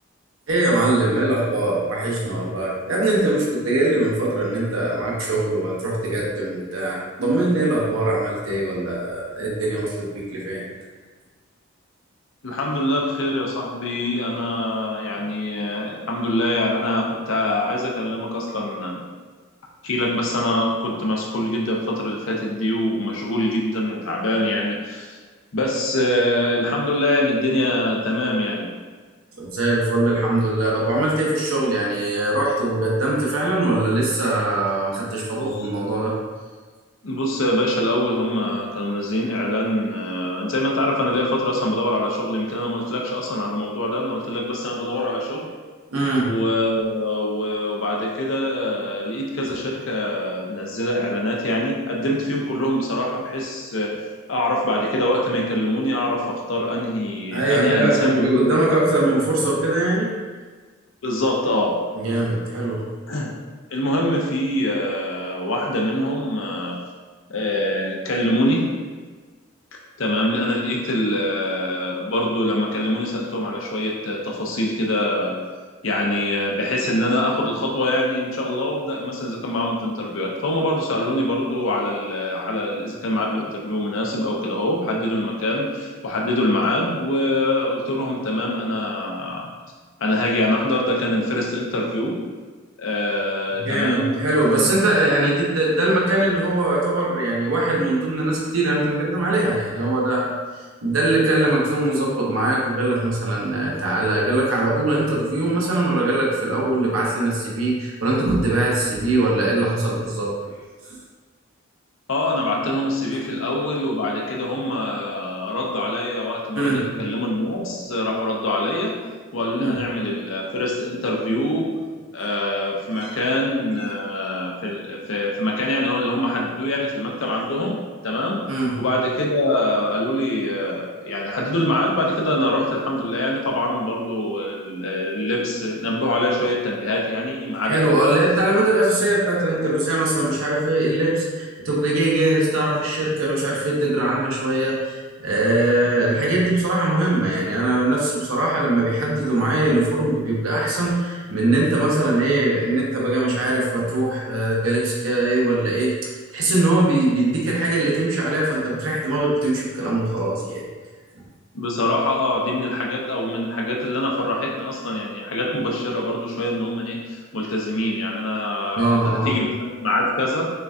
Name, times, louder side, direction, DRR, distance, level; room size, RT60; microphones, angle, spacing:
voice 1, 0.5-10.6 29.4-36.1 45.9-46.3 57.3-60.1 62.0-62.8 93.5-100.3 100.8-110.5 116.5-116.9 119.6-119.8 123.0-123.1 128.5-128.8 137.6-155.9 156.3-160.7 168.8-169.3, right 2 dB, 85° right, -4 dB, 0.9 m, -21 dB
voice 2, 12.4-19.1 19.8-25.2 25.5-28.7 35.3-35.6 37.0-45.5 46.2-54.0 54.3-58.5 61.0-61.8 63.1-63.3 63.7-66.8 67.3-68.7 70.0-75.4 75.8-89.5 90.0-92.2 92.8-94.7 112.1-119.0 119.3-121.7 122.1-127.8 128.0-128.4 128.8-138.1 161.5-170.5, left 1 dB, 65° left, -1 dB, 0.7 m, -24 dB
6.6 x 2.3 x 2.6 m, 1.4 s
head